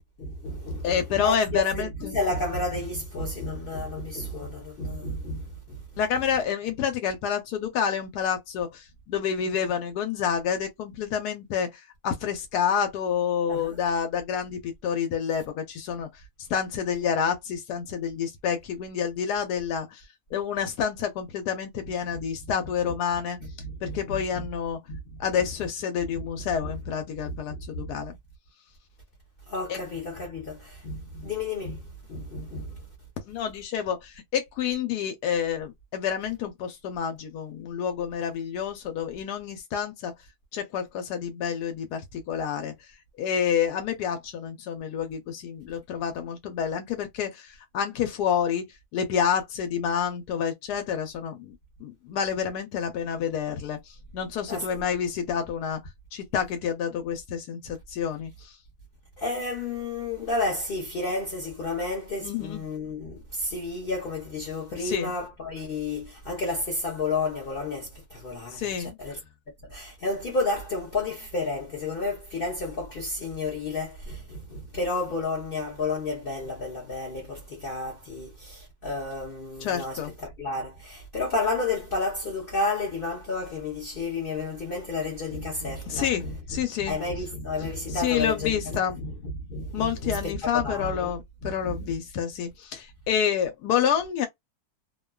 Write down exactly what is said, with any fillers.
Eh, però è Sia se veramente... questa è la camera degli sposi, non, non mi suona. Non... La camera, eh, in pratica il Palazzo Ducale è un palazzo dove vivevano i Gonzaga ed è completamente affrescato Ah, da, da grandi pittori dell'epoca. Ci sono stanze degli arazzi, stanze degli specchi, quindi al di là della una stanza completamente piena di statue romane, perché poi hanno adesso è sede di un museo in pratica il Palazzo Ducale. ho E capito, ho capito. Dimmi, dimmi. No, dicevo, e quindi eh, è veramente un posto magico, un luogo meraviglioso dove in ogni stanza c'è qualcosa di bello e di particolare. E a me piacciono, insomma, i luoghi così, l'ho trovata molto bella, anche perché anche fuori le piazze di Mantova, eccetera, sono, vale veramente la pena vederle. Non so se tu hai mai visitato una città che ti ha dato queste sensazioni. Ehm, vabbè, sì, Firenze sicuramente, s- Mhm. mh, Siviglia, come ti dicevo Sì, prima, poi anche la stessa Bologna. Bologna è spettacolare, cioè, sì, nel senso- è un tipo d'arte un po' differente, secondo me Firenze è un po' più signorile, però Bologna, Bologna è bella, bella, bella, i porticati, ehm, no, è certo. spettacolare. Però parlando del Palazzo Ducale di Mantova che mi dicevi, mi è venuta in mente la Reggia di Caserta. Sì, sì, Hai sì, mai visto, hai mai visitato sì, la l'ho Reggia di vista Caserta? molti anni fa, però Spettacolare. l'ho però l'ho vista, sì. E Bologna?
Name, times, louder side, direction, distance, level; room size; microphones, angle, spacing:
voice 1, 0.2-5.8 13.5-13.7 22.1-22.2 22.9-23.0 23.6-24.5 24.9-25.0 25.4-25.5 26.1-26.3 26.6-26.7 27.2-27.9 29.5-32.8 54.5-54.8 59.2-69.2 69.6-91.2 91.4-91.8, left 3 dB, 45° left, 0.8 m, -31 dB
voice 2, 0.8-2.2 6.0-16.1 16.5-20.0 20.3-23.4 23.8-24.8 25.2-28.2 29.7-29.8 33.3-40.1 40.5-42.7 43.2-48.6 48.9-51.5 51.8-55.8 56.1-58.5 62.2-62.6 64.7-65.1 68.5-69.0 79.6-80.1 85.9-86.2 86.5-87.0 87.9-89.0 89.7-94.3, left 8 dB, 90° left, 1.2 m, -28 dB
2.6 x 2.2 x 2.2 m
omnidirectional pair, 1.6 m